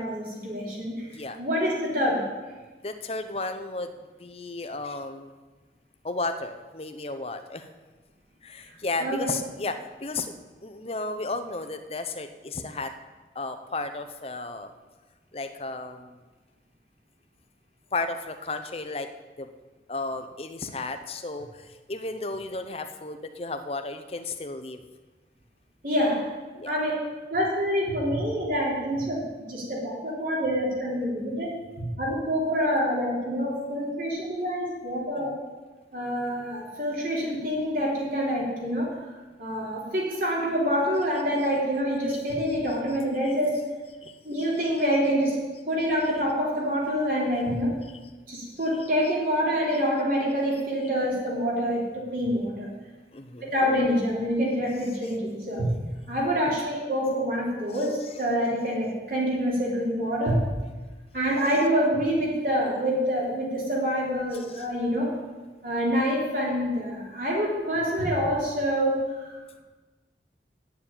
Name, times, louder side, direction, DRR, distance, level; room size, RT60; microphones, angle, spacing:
voice 1, 0.0-1.0 1.4-2.3 9.0-9.3 25.8-26.2 26.7-26.9 27.3-31.5 31.8-35.3 35.9-38.9 39.4-43.5 44.2-45.4 45.7-47.7 48.3-52.7 53.4-55.7 56.1-60.4 61.1-65.1 65.6-69.3, equal, 50° right, -4 dB, 3.5 m, -26 dB
voice 2, 2.8-3.9 4.2-5.3 6.0-7.7 8.4-10.3 10.6-12.9 13.3-14.7 15.3-16.2 17.9-19.1 19.4-19.5 19.9-24.8 26.5-26.8 35.2-35.3 42.1-42.2 44.0-44.1 48.8-48.9 53.1-53.5 56.5-56.6 64.3-64.7, left 3 dB, 35° left, 8 dB, 0.8 m, -33 dB
9.3 x 7.2 x 8.6 m, 1.3 s
head